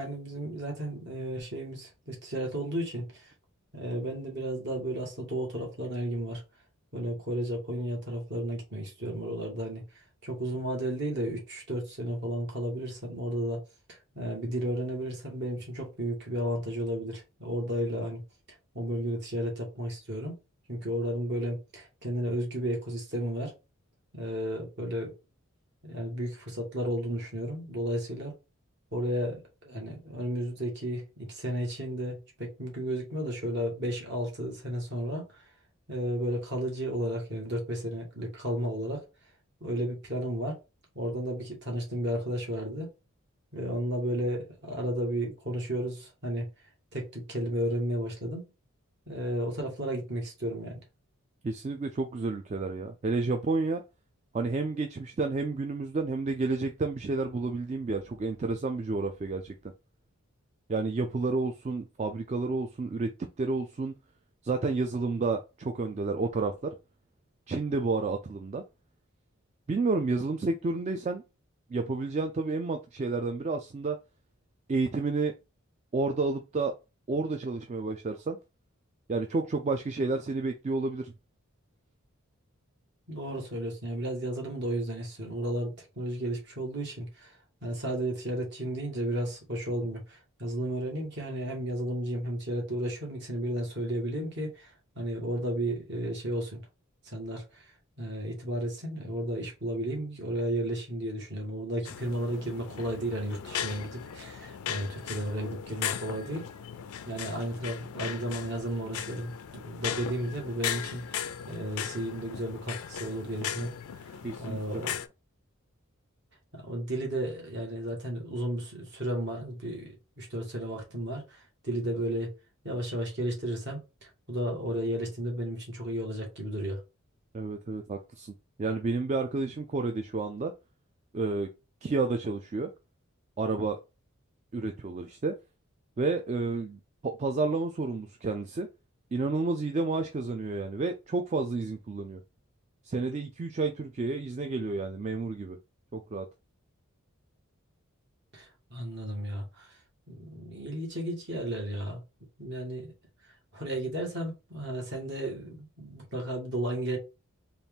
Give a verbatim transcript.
Yani bizim zaten e, şeyimiz dış ticaret olduğu için e, ben de biraz daha böyle aslında doğu taraflarına ilgim var. Böyle Kore, Japonya taraflarına gitmek istiyorum. Oralarda hani çok uzun vadeli değil de üç dört sene falan kalabilirsem orada da e, bir dil öğrenebilirsem benim için çok büyük bir avantaj olabilir. Oradayla hani o bölgede ticaret yapmak istiyorum. Çünkü oranın böyle kendine özgü bir ekosistemi var. E, Böyle yani büyük fırsatlar olduğunu düşünüyorum. Dolayısıyla oraya hani önümüzdeki iki sene içinde pek mümkün gözükmüyor da şöyle beş altı sene sonra e, böyle kalıcı olarak yani dört beş senelik kalma olarak öyle bir planım var. Oradan da bir tanıştığım bir arkadaş vardı. Ve onunla böyle arada bir konuşuyoruz. Hani tek tük kelime öğrenmeye başladım. E, o taraflara gitmek istiyorum yani. Kesinlikle çok güzel ülkeler ya. Hele Japonya hani hem geçmişten hem günümüzden hem de gelecekten bir şeyler bulabildiğim bir yer. Çok enteresan bir coğrafya gerçekten. Yani yapıları olsun, fabrikaları olsun, ürettikleri olsun. Zaten yazılımda çok öndeler o taraflar. Çin de bu ara atılımda. Bilmiyorum, yazılım sektöründeysen yapabileceğin tabii en mantıklı şeylerden biri aslında eğitimini orada alıp da orada çalışmaya başlarsan. Yani çok çok başka şeyler seni bekliyor olabilir. Doğru söylüyorsun ya. Biraz yazılımı da o yüzden istiyorum. Oralarda teknoloji gelişmiş olduğu için yani sadece ticaretçiyim deyince biraz hoş olmuyor. Yazılım öğreneyim ki hani hem yazılımcıyım hem ticaretle uğraşıyorum. İkisini birden söyleyebileyim ki hani orada bir e, şey olsun. İnsanlar e, itibar etsin. E, Orada iş bulabileyim. Oraya yerleşeyim diye düşünüyorum. Oradaki firmalara girmek kolay değil. Hani yurt dışına gidip e, Türkiye'de oraya gidip girmek kolay değil. Yani aynı, aynı zamanda yazılım uğraşıyorum. Da dediğimde bu benim için e, C V'mde güzel bir katkısı olur diye düşünüyorum. Kesinlikle. Ya o dili de yani zaten uzun bir sü- sürem var. Bir üç dört sene vaktim var. Dili de böyle yavaş yavaş geliştirirsem bu da oraya yerleştiğimde benim için çok iyi olacak gibi duruyor. Evet evet, haklısın. Yani benim bir arkadaşım Kore'de şu anda. Ee, Kia'da çalışıyor. Araba üretiyorlar işte. Ve e, pa- pazarlama sorumlusu kendisi. İnanılmaz iyi de maaş kazanıyor yani. Ve çok fazla izin kullanıyor. Senede iki üç ay Türkiye'ye izne geliyor yani memur gibi. Çok rahat. Anladım ya. Hmm, İlgi çekici yerler ya. Yani oraya gidersem ha, sen de mutlaka bir dolan gel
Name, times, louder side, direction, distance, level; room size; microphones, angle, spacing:
voice 1, 0.0-3.3 3.7-6.4 6.9-9.8 10.2-13.6 13.9-18.2 18.7-20.4 20.7-23.5 24.1-25.2 25.8-28.3 28.9-35.3 35.9-39.0 39.6-40.6 40.9-42.9 43.5-46.5 46.9-48.5 49.1-50.8 83.1-87.3 87.6-96.6 97.0-97.6 98.0-106.4 107.0-114.0 114.4-114.9 116.5-122.3 122.6-126.8 148.3-149.7 150.1-152.0 152.4-152.9 153.5-157.0, right 1 dB, 50° right, 1.5 m, -33 dB
voice 2, 51.4-53.8 54.3-59.5 60.7-63.1 63.4-63.9 64.4-66.8 67.5-68.6 69.7-71.2 71.7-74.0 74.7-75.3 75.9-76.7 77.1-78.4 79.1-81.1 114.2-114.6 127.3-128.3 128.6-130.5 131.1-131.5 131.8-132.7 133.4-133.8 134.5-135.4 136.0-138.7 139.1-142.2 142.8-145.6 145.9-146.3, right 3 dB, 30° right, 0.3 m, -30 dB
sound 1, 101.8-115.1, left 9 dB, 90° left, 0.4 m, -38 dB
4.2 x 2.4 x 3.5 m
head